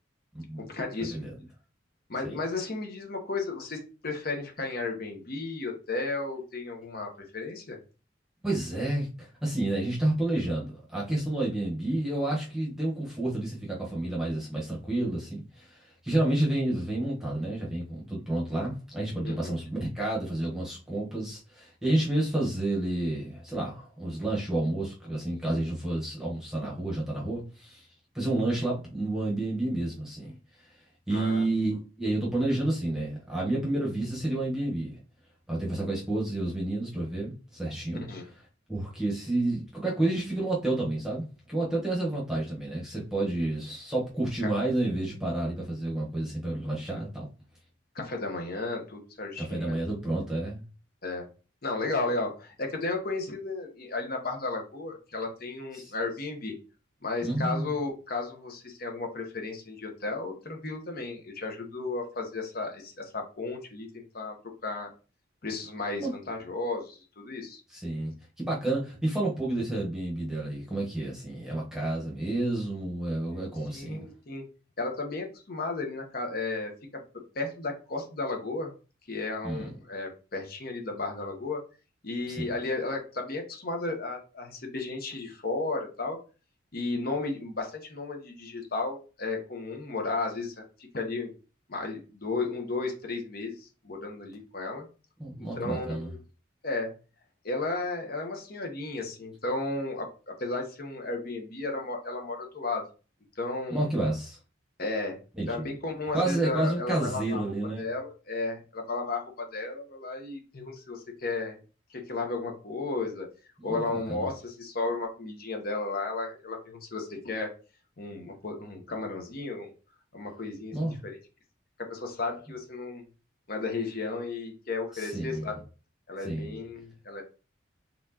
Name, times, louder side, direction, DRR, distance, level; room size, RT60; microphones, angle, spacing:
voice 1, 0.6-1.3 2.1-7.8 19.2-19.6 31.1-31.4 37.9-38.2 44.4-44.5 47.9-49.7 51.0-51.3 51.6-56.5 57.0-64.4 64.6-64.9 65.4-67.6 73.7-74.5 74.8-76.7 77.3-78.7 79.1-81.6 82.0-86.2 86.7-90.6 90.9-91.3 91.7-94.8 95.6-96.2 96.6-96.9 97.4-102.8 103.4-103.9 104.8-105.2 105.5-107.4 107.8-111.6 111.9-113.3 113.6-117.5 118.0-119.7 120.1-121.2 121.8-123.0 123.5-125.5 126.1-127.2, left 3 dB, 50° left, 3 dB, 1.0 m, -34 dB
voice 2, 8.4-27.9 28.1-30.3 30.6-30.7 31.1-35.0 35.5-38.3 38.7-47.2 49.4-50.6 55.7-55.9 57.2-57.7 66.0-66.1 67.7-74.0 79.4-79.7 82.3-82.5 95.2-96.1 103.7-104.4 105.4-105.7 106.1-107.9 113.6-114.3 120.7-121.0 124.9-125.5 126.2-126.5, right 2 dB, 5° right, -4 dB, 1.1 m, -30 dB
4.3 x 3.6 x 2.8 m, 0.35 s
head